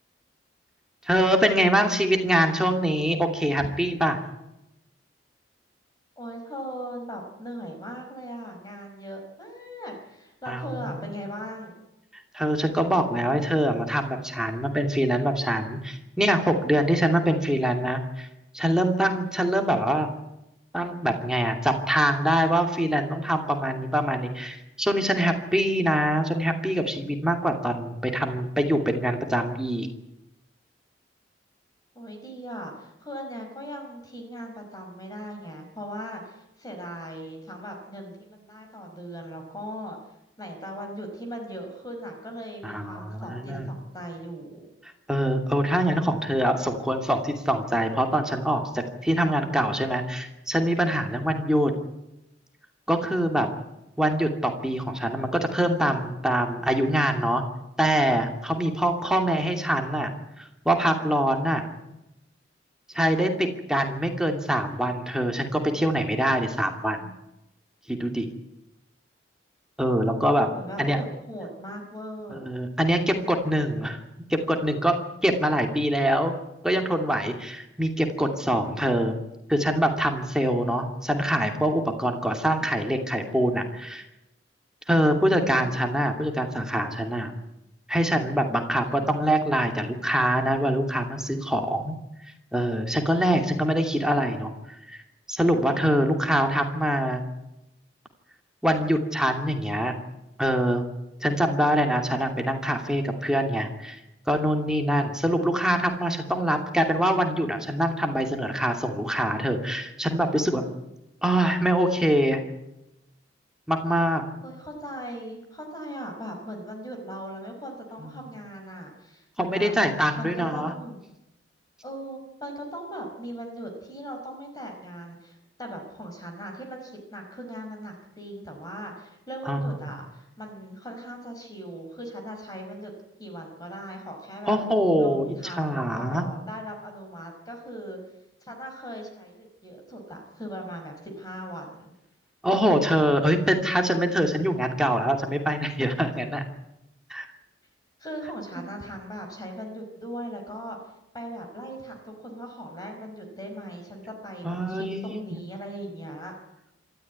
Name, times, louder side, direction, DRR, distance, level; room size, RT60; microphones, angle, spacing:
voice 1, 1.1-4.2 10.5-11.1 12.3-18.3 18.5-20.1 20.7-29.9 42.6-43.7 45.1-51.7 52.9-53.5 54.0-57.4 57.8-60.1 60.4-61.6 62.9-67.1 67.9-68.3 69.8-70.5 70.8-71.0 72.3-74.0 74.3-75.0 75.2-76.4 76.6-79.2 79.5-84.0 84.9-87.3 87.9-91.9 92.5-94.5 94.9-95.0 95.3-97.2 98.6-100.0 100.4-100.8 101.2-104.0 104.3-110.6 111.2-112.4 113.7-114.2 118.0-118.1 119.4-120.7 129.5-129.7 134.5-136.2 142.4-146.4 147.1-147.3 154.4-155.4, equal, 5° right, 3 dB, 2.6 m, -24 dB
voice 2, 6.2-11.8 31.9-40.1 40.4-44.7 70.5-72.5 88.9-89.1 114.4-119.7 120.2-121.0 121.8-132.9 133.2-134.6 135.0-138.0 138.4-141.9 148.0-150.8 151.1-156.3, equal, 20° left, 3 dB, 5.0 m, -39 dB
27.0 x 14.0 x 9.6 m, 0.89 s
head